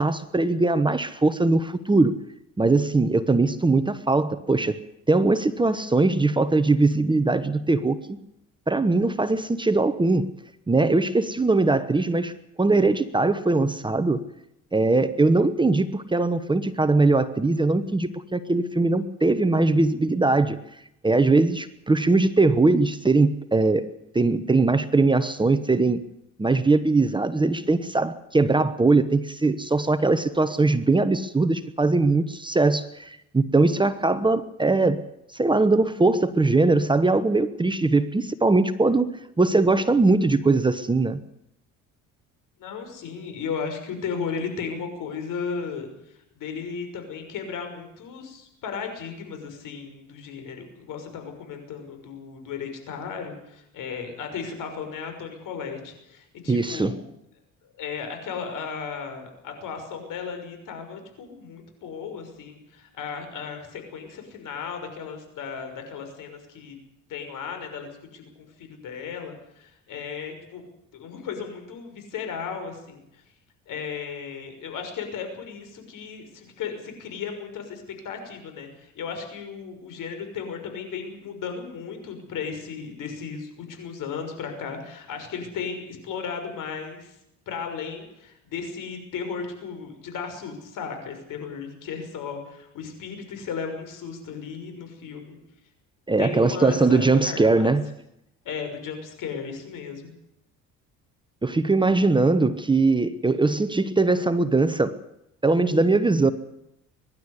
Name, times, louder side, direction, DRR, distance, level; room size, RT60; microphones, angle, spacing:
voice 1, 0.0-2.1 2.6-4.8 5.1-8.2 8.7-10.3 10.7-12.3 12.6-14.2 14.7-20.6 21.0-23.9 24.1-26.0 26.4-35.0 35.3-39.1 39.4-41.2 56.5-57.0 96.1-97.9 101.4-105.0 105.4-106.3, right 3 dB, 15° right, 12 dB, 1.0 m, -21 dB
voice 2, 42.6-45.9 46.4-57.0 57.8-66.7 67.1-67.9 68.1-70.6 70.9-73.2 73.7-87.2 87.5-95.4 96.2-97.7 98.4-100.0, left 6 dB, 70° left, 5 dB, 6.1 m, -35 dB
23.0 x 11.5 x 9.9 m, 0.82 s
cardioid pair, 100°, 33 cm